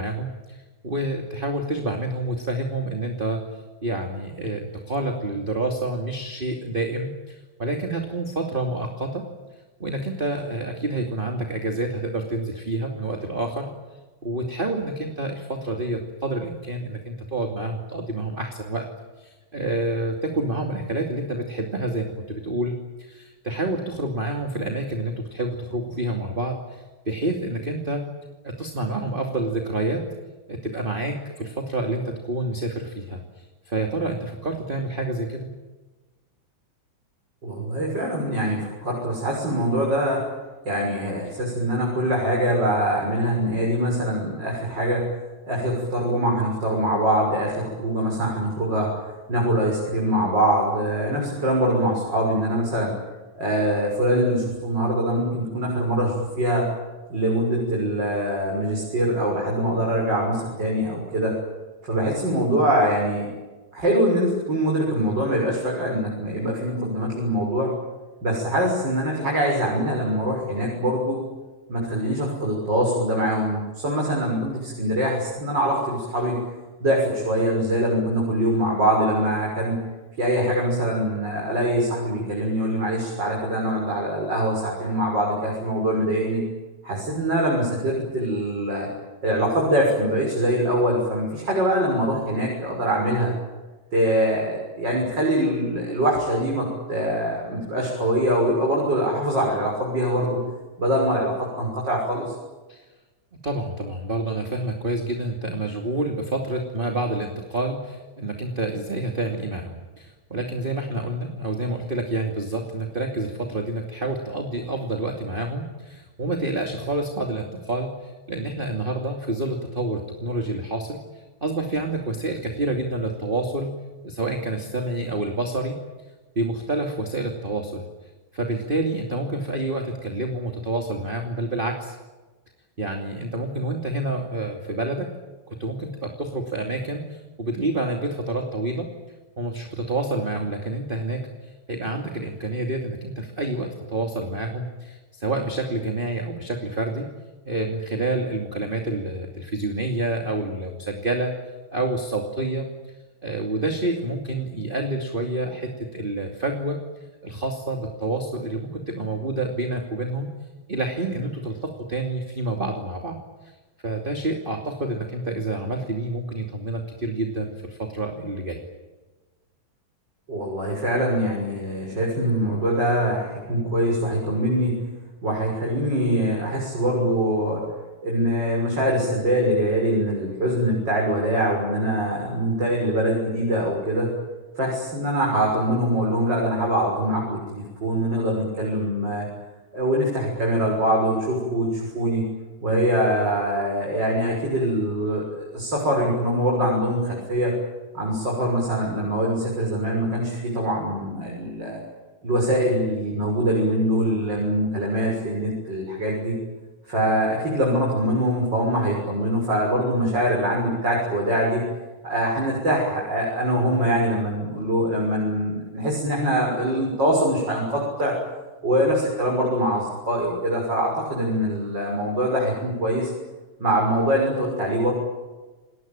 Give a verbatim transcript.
معاهم، وتحاول تشبع منهم وتفهّمهم إن أنت يعني آآ انتقالك للدراسة مش شيء دائم، ولكن هتكون فترة مؤقتة، وإنك أنت آآ أكيد هيكون عندك أجازات هتقدر تنزل فيها من وقت لآخر، وتحاول إنك أنت الفترة ديّة بقدر الإمكان إنك أنت تقعد معاهم وتقضّي معاهم أحسن وقت، آآ تاكل معاهم الأكلات اللي أنت بتحبها زي ما كنت بتقول، تحاول تخرج معاهم في الأماكن اللي أنتم بتحبوا تخرجوا فيها مع بعض، بحيث إنك أنت تصنع معاهم أفضل الذكريات تبقى معاك في الفترة اللي أنت تكون مسافر فيها، فيا ترى أنت فكّرت تعمل حاجة زي كده؟ والله فعلًا يعني فكّرت، بس حاسس الموضوع ده يعني إحساس إن أنا كل حاجة باعملها إن هي دي مثلًا آخر حاجة، آخر فطار جمعة هنفطره مع بعض، آخر خروجة مثلًا هنخرجها ناكل آيس كريم مع بعض، آه، نفس الكلام برضه مع صحابي إن أنا مثلًا آآ فلان اللي شُفته النهارده ده ممكن تكون آخر مرّة أشوفه فيها لمدة ال الماجستير أو لحد ما أقدر أرجع مصر تاني أو كده، فباحس الموضوع يعني حلو إن أنت تكون مُدرك الموضوع ما يبقاش فجأة إنك ما يبقى في مقدمات للموضوع، بس حاسس إن أنا في حاجة عايز أعملها لمّا أروح هناك برضه ما تخلّينيش أفقد التواصل ده معاهم، خصوصًا مثلًا لمّا كنت في إسكندرية حسيت إن أنا علاقتي بصحابي ضعفت شوية مش زي لمّا كنا كل يوم مع بعض، لمّا كان في أي حاجة مثلًا ألاقي صاحبي بيكلمني يقول لي معلش تعالَ كده نقعد على القهوة ساعتين مع بعض كده في موضوع مضايقني، حسيت إن أنا لمّا سافرت ال العلاقات ضعفت ما بقتش زي الأول، فما فيش حاجة بقى لمّا أروح هناك أقدر أعملها ت يعني تخلّي ال الوحشة دي ما ت ما تبقاش قوية، ويبقى برضه أحافظ على العلاقات بيها برضه، بدل ما العلاقات تنقطع خالص. طبعًا، طبعًا، برضه أنا فاهمك كويس جدًا، أنت مشغول بفترة ما بعد الانتقال، إنك أنت إزاي هتعمل إيه معاهم، ولكن زي ما إحنا قُلنا أو زي ما قُلت لك يعني بالضبط، إنك تركّز الفترة دي إنك تحاول تقضّي أفضل وقت معاهم، وما تقلقش خالص بعد الانتقال، لإن إحنا النهارده في ظل التطوّر التكنولوجي اللي حاصل، أصبح في عندك وسائل كثيرة جدًا للتواصل، سواء كان السمعي أو البصري، بمختلف وسائل التواصل، فبالتالي أنت ممكن في أي وقت تكلمهم وتتواصل معاهم، بل بالعكس. يعني أنت ممكن وأنت هنا آآ في بلدك، كنت ممكن تبقى بتخرج في أماكن وبتغيب عن البيت فترات طويلة ومش بتتواصل معاهم، لكن أنت هناك هيبقى عندك الإمكانية ديّة إنك أنت في أي وقت تتواصل معاهم، سواء بشكل جماعي أو بشكل فردي، آآ من خلال المكالمات ال التلفزيونية أو المسجلة أو الصوتية، آآ وده شيء ممكن يقلل شوية حتة الفجوة الخاصة بالتواصل اللي ممكن تبقى موجودة بينك وبينهم، إلى حين إن أنتم تلتقوا تاني فيما بعد مع بعض. فده شيء أعتقد إنك أنت إذا عملت بيه ممكن يطمنك كتير جدًا في الفترة اللي جاية. والله فعلًا يعني شايف إن الموضوع ده هيكون كويس وهيطمنّي، وهيخلّيني أحس برضه إن المشاعر السلبية اللي جاية لي من الحزن بتاع الوداع وإن أنا منتقل لبلد جديدة أو كده، فحاسس إن أنا هاطمنهم وأقول لهم لأ ده أنا هابقى على طول معاكم بالتليفون ونقدر نتكلم آه، ونفتح الكاميرا لبعض ونشوفكم وتشوفوني، وهي يعني أكيد ال السفر يمكن هم برضه عندهم خلفية عن السفر مثلًا لمّا والدي سافر زمان ما كانش في طبعًا ال الوسائل الموجودة اليومين دول، المكالمات، النت، الحاجات دي، فأكيد لمّا أنا أطمنهم فهُم هيتطمنوا، فبرضه المشاعر اللي عندي بتاعة الوداع دي آآ هنرتاح أ أنا وهُم يعني لمّا نقول له لمّا نحس إن إحنا التواصل مش هينقطع، ونفس الكلام برضه مع أصدقائي وكده، فأعتقد إن الموضوع ده هيكون كويس مع الموضوع اللي أنت قُلت عليه برضه.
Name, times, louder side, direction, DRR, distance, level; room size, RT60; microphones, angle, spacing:
voice 1, 0.0-3.4 3.8-9.2 9.8-13.7 14.2-18.9 19.2-28.0 28.4-30.0 30.5-35.5 102.7-102.8 103.4-123.8 124.0-125.8 126.4-127.9 128.3-132.0 132.8-135.1 135.5-138.9 139.4-147.1 147.4-151.3 151.7-152.9 153.2-156.8 157.2-160.3 160.7-163.2 163.4-163.5 163.8-168.6, right 2 dB, 20° right, 3 dB, 2.5 m, -28 dB
voice 2, 37.4-40.2 40.7-45.0 45.4-48.9 49.3-52.9 53.4-56.7 57.1-61.3 61.8-63.3 63.7-67.7 68.2-71.2 71.7-76.4 76.8-79.8 80.2-86.4 86.8-88.9 89.2-93.3 93.9-100.4 100.8-102.3 170.3-174.8 175.2-177.6 178.0-184.1 184.6-189.3 189.7-192.2 192.6-197.5 197.9-201.8 202.2-206.3 206.9-211.6 212.0-218.2 218.6-223.1 223.6-224.9, equal, 35° right, -2 dB, 7.1 m, -23 dB
29.0 x 20.5 x 9.1 m, 1.2 s
omnidirectional pair, 3.3 m